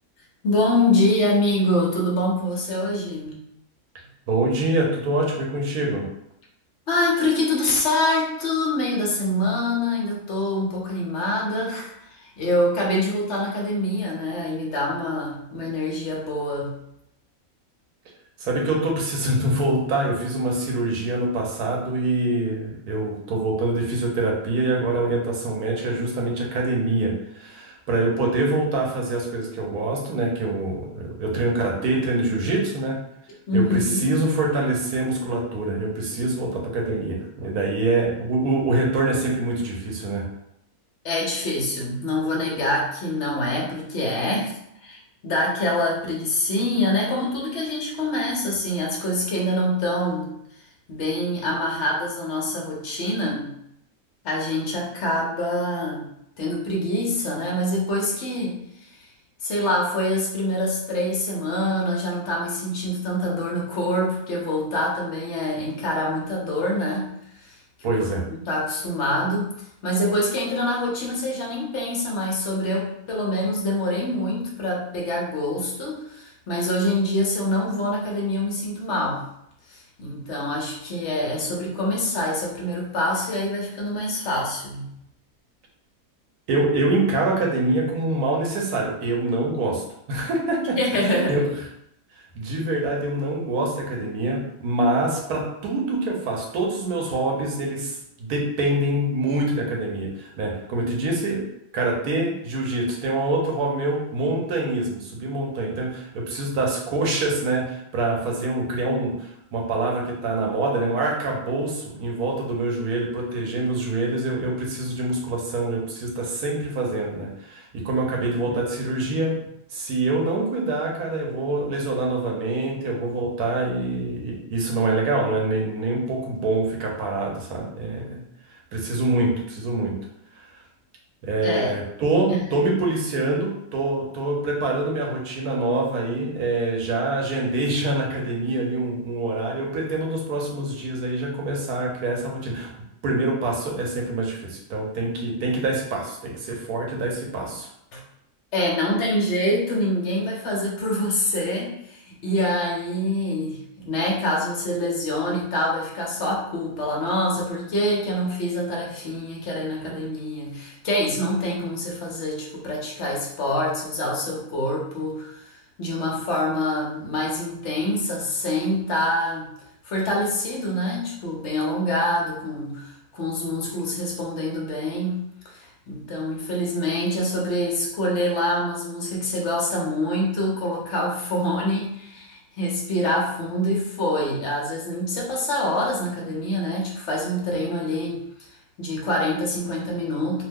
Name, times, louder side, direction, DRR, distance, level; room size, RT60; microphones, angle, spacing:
voice 1, 0.4-3.4 6.9-11.9 12.2-16.7 33.5-34.1 41.0-44.5 44.8-50.3 50.9-53.5 54.2-56.1 56.4-58.6 59.4-67.1 67.4-67.5 67.8-67.9 68.3-69.5 69.8-79.2 79.7-84.9 90.8-91.4 131.4-131.8 132.3-132.4 147.9-148.0 148.5-165.5 165.8-169.5 169.8-175.2 175.4-188.2 188.8-190.4, left 1 dB, 55° left, -2 dB, 1.0 m, -25 dB
voice 2, 4.3-6.1 18.4-33.0 33.5-40.3 67.8-68.2 86.5-91.5 92.3-119.4 119.7-128.2 128.7-130.0 131.2-142.7 143.0-147.7, right 2 dB, 90° right, 0 dB, 1.2 m, -25 dB
2.9 x 2.0 x 3.4 m, 0.77 s
omnidirectional pair, 1.6 m